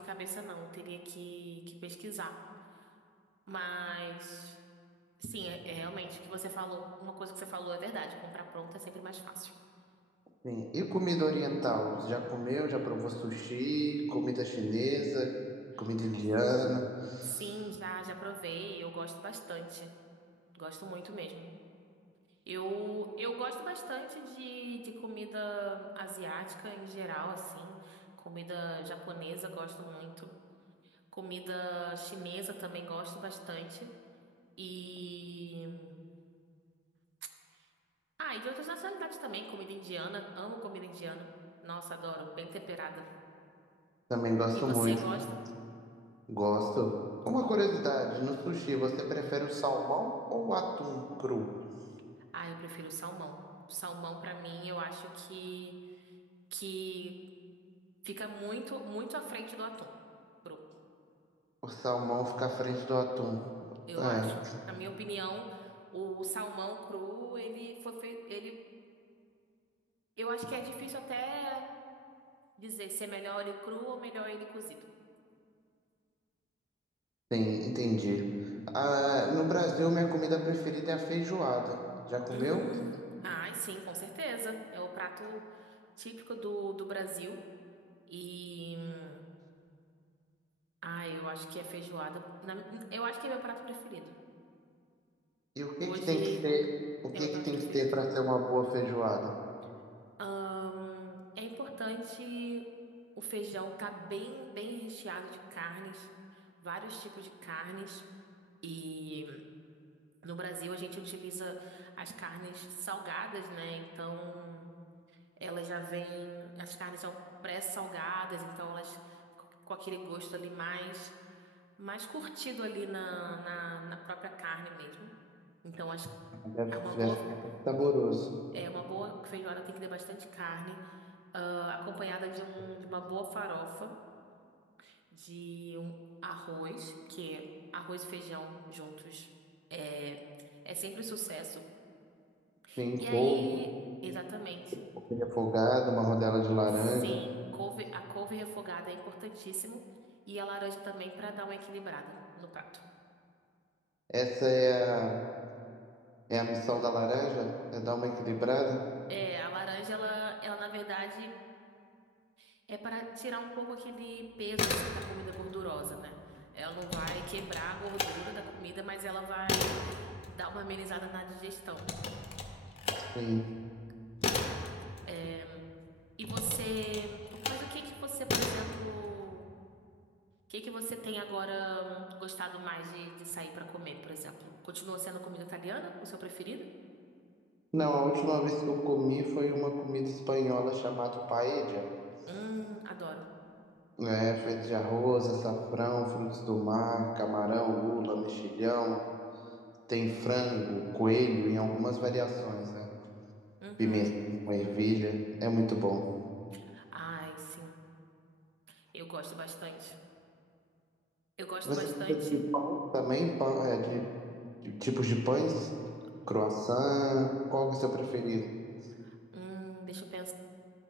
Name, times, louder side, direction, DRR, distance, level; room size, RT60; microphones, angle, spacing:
voice 1, 0.0-2.4 3.5-4.6 5.2-9.5 15.8-16.1 17.3-19.9 20.6-21.5 22.5-30.3 31.1-33.9 34.6-36.0 38.2-41.3 41.6-43.0 44.5-45.2 52.3-53.4 53.7-55.7 56.5-57.1 58.0-59.9 60.4-60.6 63.9-64.4 64.7-68.6 70.2-71.7 72.6-74.8 82.3-85.7 86.0-87.4 88.1-89.2 90.8-94.1 95.8-96.4 97.1-97.8 100.2-102.6 103.2-106.1 106.6-108.0 108.6-109.4 110.2-114.7 115.4-117.2 117.4-121.1 121.8-125.1 125.6-126.1 126.7-127.2 128.5-130.8 131.3-133.9 134.8-135.9 136.2-137.5 137.7-139.3 139.7-140.2 140.7-141.6 142.7-143.7 144.0-144.8 147.0-149.8 150.3-152.6 159.1-161.3 162.4-171.9 175.1-175.7 176.2-177.2 177.5-179.4 180.5-186.7 192.3-193.2 203.6-204.1 206.5-207.8 208.7-209.9 211.4-212.4 219.0-220.3, right 3 dB, 85° right, 7 dB, 0.6 m, -40 dB
voice 2, 10.4-15.3 15.8-17.4 44.1-45.0 46.3-47.0 47.3-51.5 61.6-63.4 64.0-64.3 77.3-81.8 82.1-82.7 95.6-96.6 97.0-99.3 126.4-127.2 127.7-128.3 142.8-143.5 145.1-147.2 154.1-155.2 156.3-158.9 173.1-173.5 187.7-191.9 194.0-199.1 199.9-202.9 203.8-204.1 204.4-206.1 211.6-214.1 214.6-215.7 216.3-218.5, equal, 20° right, 3 dB, 0.5 m, -31 dB
sound 1, 164.4-165.4 165.7-168.2 168.6-175.6 176.2-177.7 178.2-178.7, left 3 dB, 35° left, 0.5 m, -36 dB
12.0 x 4.1 x 4.7 m, 2.3 s
head